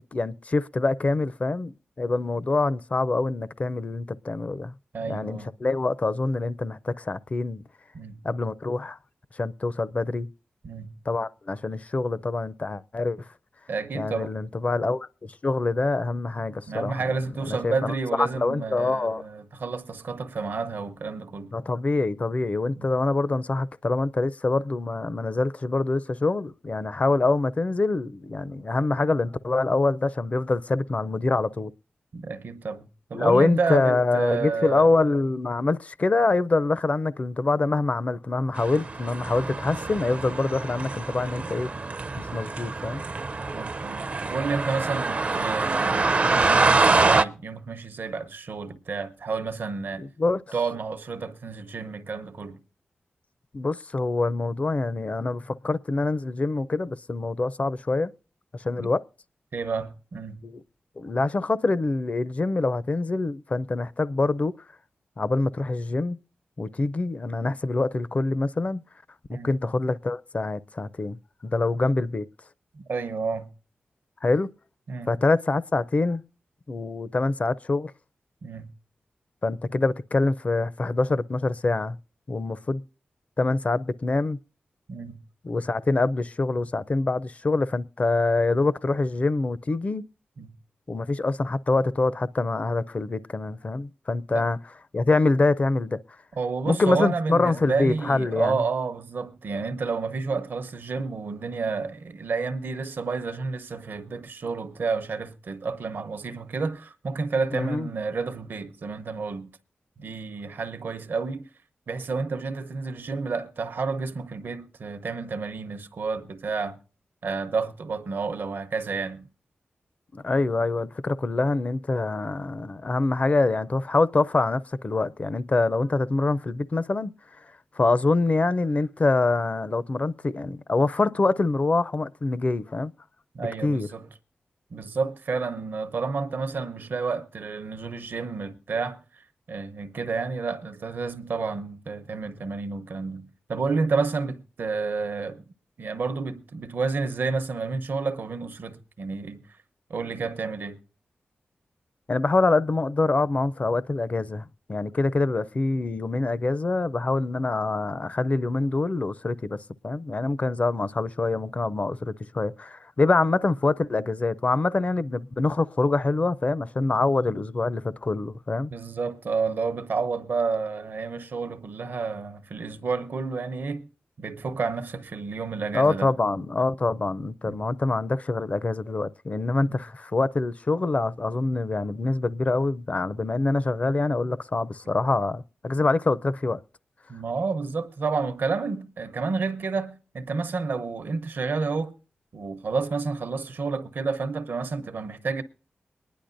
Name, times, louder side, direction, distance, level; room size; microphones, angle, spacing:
voice 1, 0.1-4.7 5.1-7.6 8.2-9.0 9.3-10.3 11.1-13.3 13.9-17.1 17.5-19.2 21.5-31.7 33.1-41.7 42.2-43.0 50.0-50.4 53.5-58.1 58.5-59.0 60.4-60.6 61.0-64.6 65.2-66.2 66.6-68.8 69.3-72.3 74.2-74.5 75.1-76.2 76.7-77.9 79.4-82.0 82.3-82.8 83.4-84.4 85.4-90.1 90.9-94.6 94.9-96.0 96.7-98.6 107.5-107.9 120.1-127.1 127.8-132.9 133.6-133.9 152.1-159.6 159.8-168.7 175.7-186.6, left 3 dB, 40° left, 0.5 m, -25 dB
voice 2, 4.9-5.5 7.9-8.2 10.6-11.0 13.7-14.3 16.7-21.5 22.8-22.9 32.1-34.9 43.1-50.1 50.5-52.6 58.8-58.9 59.5-60.5 69.3-69.5 72.7-73.5 74.9-75.2 78.4-78.7 84.9-85.2 90.4-90.6 94.3-94.5 96.4-109.5 110.0-111.5 111.9-116.8 117.2-119.3 133.3-134.1 134.7-145.5 145.8-149.4 149.9-150.8 168.7-173.9 174.2-176.1 177.4-177.6 179.7-179.8 187.1-192.0 192.3-195.4, right 4 dB, 70° right, 0.8 m, -30 dB
sound 1, 38.6-47.2, right 3 dB, 40° right, 0.5 m, -25 dB
22.5 x 10.0 x 2.6 m
wide cardioid pair, 80°, 4 cm